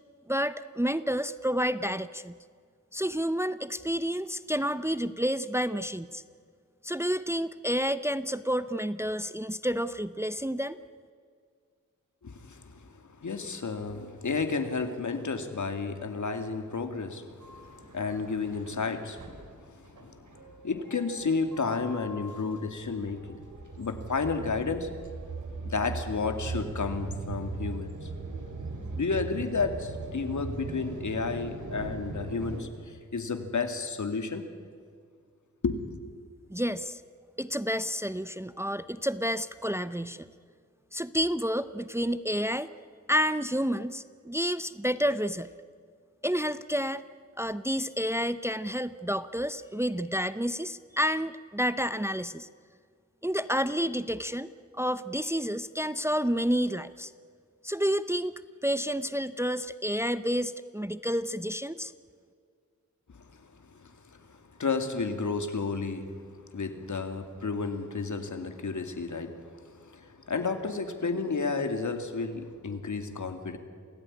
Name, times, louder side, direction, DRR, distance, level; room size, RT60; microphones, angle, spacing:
voice 1, 0.3-2.3 2.9-6.2 6.8-10.8 36.5-37.0 37.4-40.3 40.9-42.7 43.1-45.5 46.2-47.0 47.4-52.5 53.2-57.1 57.6-58.3 58.6-61.9, equal, 10° right, 13 dB, 0.7 m, -30 dB
voice 2, 12.2-12.8 13.2-19.2 19.8-20.3 20.6-23.4 23.8-24.9 25.6-28.1 29.0-34.4 35.6-35.8 63.8-63.9 64.3-66.1 66.5-69.4 69.7-73.6, left 4 dB, 70° left, 7 dB, 2.5 m, -32 dB
sound 1, 17.4-32.6, right 3 dB, 75° right, 4.2 m, -40 dB
28.0 x 18.0 x 10.0 m, 2.1 s
wide cardioid pair, 90°, 30 cm